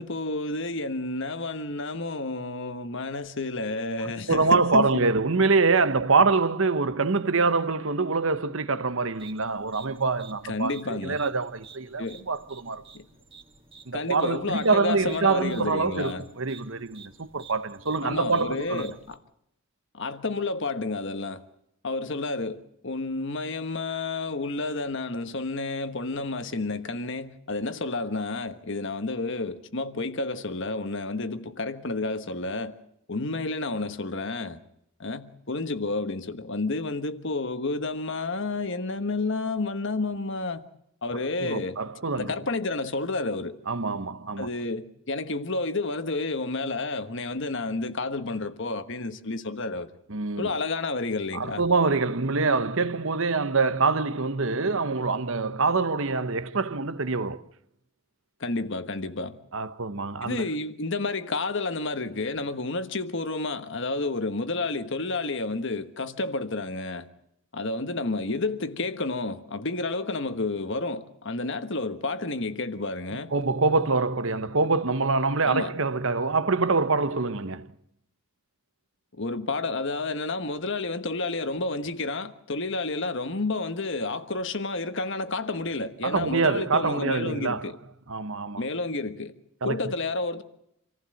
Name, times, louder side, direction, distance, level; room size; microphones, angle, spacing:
voice 1, 0.0-5.0 10.5-11.2 12.0-12.2 12.9-13.0 13.9-16.2 18.0-19.2 19.9-21.4 21.8-32.8 33.1-34.6 35.0-40.6 41.0-41.8 42.2-43.6 44.4-49.9 50.4-51.6 58.4-59.4 60.2-67.1 67.5-73.3 75.4-75.7 79.1-87.8 88.6-89.3 89.6-90.4, left 3 dB, 55° left, 1.3 m, -30 dB
voice 2, 4.3-12.8 13.9-18.9 41.4-42.3 43.7-44.5 50.1-50.5 51.3-57.4 59.5-60.4 73.3-77.7 86.0-87.7 88.1-88.6 89.6-89.8, right 4 dB, 60° right, 1.0 m, -25 dB
sound 1, 9.2-19.2, right 5 dB, 25° right, 2.5 m, -52 dB
27.0 x 15.5 x 7.7 m
head